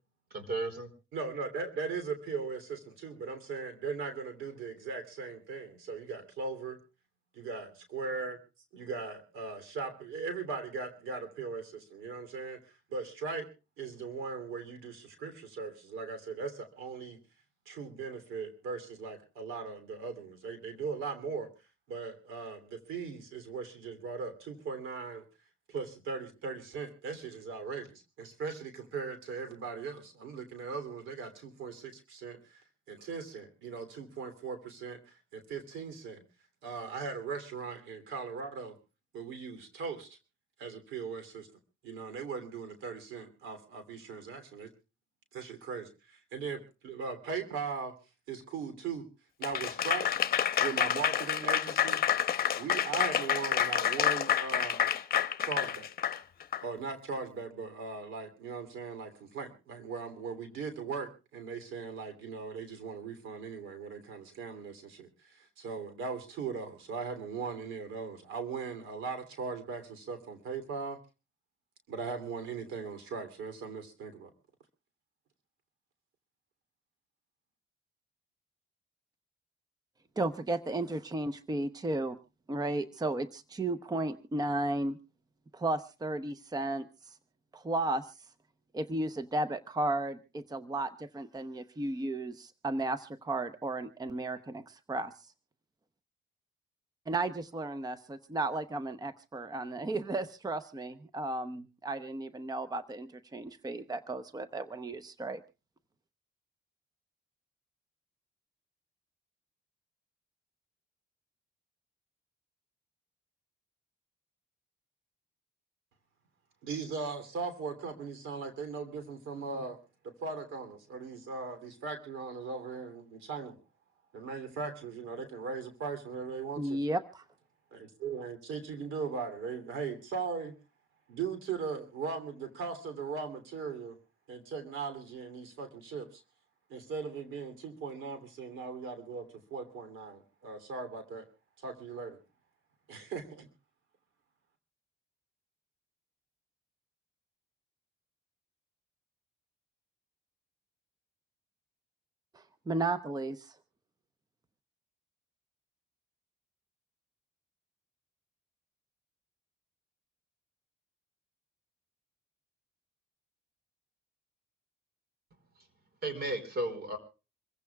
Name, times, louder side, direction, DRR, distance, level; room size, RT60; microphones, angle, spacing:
voice 1, 0.3-0.9 166.0-167.0, right 1 dB, 55° right, 9 dB, 4.6 m, -34 dB
voice 2, 1.1-6.8 7.3-8.4 8.7-13.5 13.8-17.2 17.6-25.2 25.7-36.2 36.6-38.8 39.1-40.2 40.6-41.5 41.8-44.7 45.3-49.0 49.4-50.1 50.6-52.0 52.5-54.9 55.4-55.9 56.6-71.0 71.9-74.3 116.6-119.8 120.0-123.6 124.1-126.8 127.7-130.5 131.1-134.0 134.3-136.2 136.7-141.3 141.6-142.2 142.9-143.5, right 5 dB, 85° right, 8 dB, 3.1 m, -39 dB
Applause / Crowd, 49.4-56.6, left 9 dB, 50° left, 0.9 m, -29 dB
voice 3, 80.2-82.2 82.5-85.0 85.5-87.2 87.5-88.2 88.7-95.3 97.1-105.4 126.6-127.2 152.3-153.6, right 2 dB, 20° right, 11 dB, 0.8 m, -34 dB
26.5 x 16.0 x 2.3 m, 0.32 s
cardioid pair, 90°, 20 cm